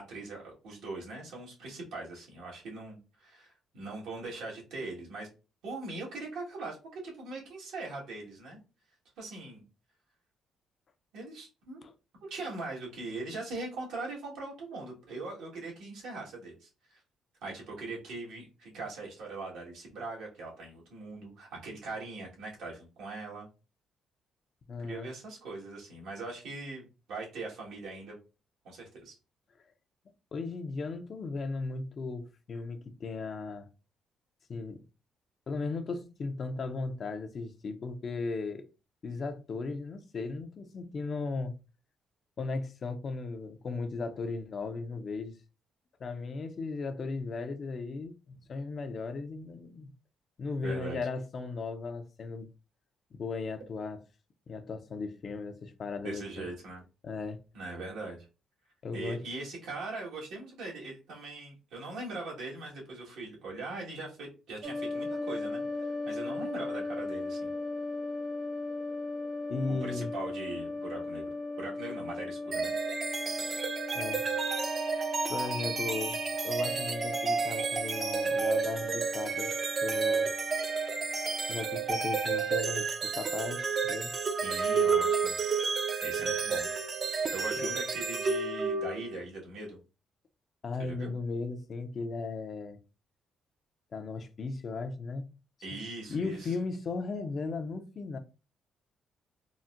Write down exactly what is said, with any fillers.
atriz, os dois, né? São os principais, assim. Eu acho que não, não vão deixar de ter eles. Mas, por mim, eu queria que acabasse. Porque, tipo, meio que encerra a deles, né? Tipo assim... Eles não tinham mais do que... Eles já se reencontraram e vão pra outro mundo. Eu, eu queria que encerrasse a deles. Aí, tipo, eu queria que ficasse a história lá da Alice Braga, que ela tá em outro mundo. Aquele carinha, né, que tá junto com ela. Eu queria ver Aham. essas coisas, assim. Mas eu acho que vai ter a família ainda, com certeza. Hoje em dia eu não tô vendo muito filme que tenha, assim, pelo menos não tô sentindo tanta vontade de assistir, porque os atores, não sei, não tô sentindo conexão com, com muitos atores novos, não vejo. Pra mim, esses atores velhos aí são os melhores e não, não vejo uma Verdade. geração nova sendo boa em atuar, em atuação de filmes, essas paradas Desse assim. jeito, né? É, Não, é verdade. eu E, gosto. e esse cara, eu gostei muito dele. Ele também. Eu não lembrava dele, mas depois eu fui olhar, ele já, fe... já tinha feito muita coisa, né? Mas eu não lembrava da cara dele, assim. O E, principal de Buraco Negro. Buraco Negro não, Matéria Escura, né? é, por exemplo, eu gosto muito daquele cara também, o Leonardo DiCaprio. Eu já assisti aquele filme Todos os Capazes dele. Sim, ótimo. Esse é muito bom. Eu gosto muito daquele de... da Ilha, Ilha do Medo. Ah, Você já Ilha do viu? Medo, assim, que ele é, tá no hospício, eu acho, né? Isso, E o isso. filme só revela no final.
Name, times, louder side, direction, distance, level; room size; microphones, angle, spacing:
voice 1, 0.0-5.3 5.6-8.6 9.2-9.6 11.1-11.8 12.2-17.0 17.4-23.5 24.8-28.2 28.6-29.2 50.6-51.0 56.0-56.8 57.5-58.2 58.9-67.5 69.7-71.3 71.6-72.7 84.4-85.4 86.0-86.7 87.1-89.8 90.8-91.1 95.6-96.6, right 3 dB, 85° right, 1.4 m, -41 dB
voice 2, 24.7-25.1 30.3-33.7 34.5-34.8 35.5-38.7 39.0-41.6 42.4-45.3 46.0-49.9 50.4-52.5 53.1-54.0 54.5-56.5 57.0-57.4 58.8-59.2 69.5-70.1 73.9-74.2 75.3-76.2 76.4-79.5 79.8-80.3 81.5-84.1 87.6-87.7 90.6-92.8 93.9-95.3 96.1-98.2, left 4 dB, 50° left, 0.5 m, -36 dB
sound 1, 64.6-81.9, left 3 dB, 60° right, 1.1 m, -38 dB
sound 2, 72.5-89.2, right 5 dB, 45° right, 0.5 m, -31 dB
3.9 x 2.1 x 2.4 m
cardioid pair, 90°, 0 cm